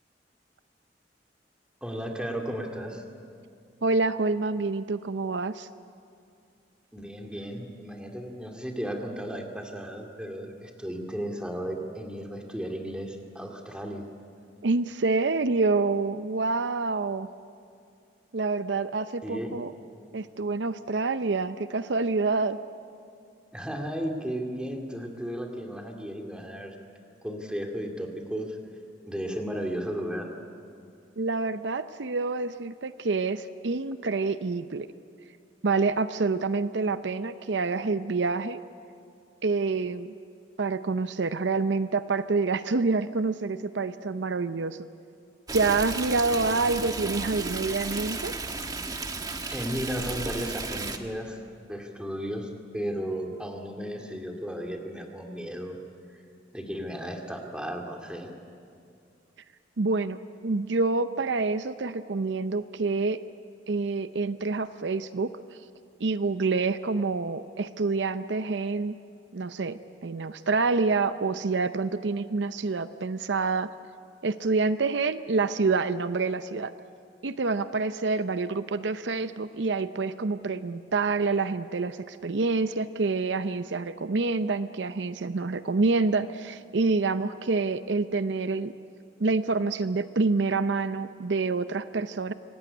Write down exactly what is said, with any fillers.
Hola, Caro, ¿cómo estás? Hola, Holman, bien, ¿y tú cómo vas? Bien, bien. Imagínate, no sé si te iba a contar la vez pasada, pero estoy interesado en, en irme a estudiar inglés a Australia. ¿En serio? ¡Wow! La verdad, hace Sí. poco estuve en Australia. ¡Qué casualidad! Ay, qué bien. Entonces tú eres la que me vas a guiar y me vas a dar consejos y tópicos de ese maravilloso lugar. La verdad, sí debo decirte que es increíble. Vale absolutamente la pena que hagas el viaje eh, para conocer realmente, aparte de ir a estudiar, conocer ese país tan maravilloso. ¿Ya has mirado algo? ¿Tienes alguna idea en mente? He mirado en varias agencias de estudios, pero aún no me he decidido todavía que me da como miedo de que me van a estafar, no sé. Bueno, yo para eso te recomiendo que eh, entres a Facebook y googlees como estudiantes en, no sé, en Australia o si ya de pronto tienes una ciudad pensada, estudiantes en la ciudad, el nombre de la ciudad. Y te van a aparecer varios grupos de Facebook y ahí puedes como preguntarle a la gente las experiencias, qué agencias recomiendan, qué agencias no recomiendan. Y digamos que el tener el- la información de primera mano de otras personas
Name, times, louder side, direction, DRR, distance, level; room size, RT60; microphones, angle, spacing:
voice 1, 1.8-3.0 6.9-14.1 19.2-19.6 23.5-26.7 27.2-28.6 29.1-30.4 46.4-46.8 49.3-51.4 51.7-55.8 56.1-56.2 56.5-58.3, equal, 5° right, 2 dB, 2.4 m, -34 dB
voice 2, 3.8-5.7 14.6-17.3 18.3-19.7 20.1-22.6 31.2-34.9 35.6-38.6 39.4-40.1 40.6-44.9 45.5-48.3 59.8-63.2 63.7-65.3 66.0-69.0 69.3-73.7 74.2-76.7 77.2-88.7 89.2-92.3, right 3 dB, 75° right, 12 dB, 0.6 m, -27 dB
Stream, 45.5-51.0, right 3 dB, 20° right, 1.2 m, -34 dB
25.5 x 17.5 x 9.7 m, 2.4 s
head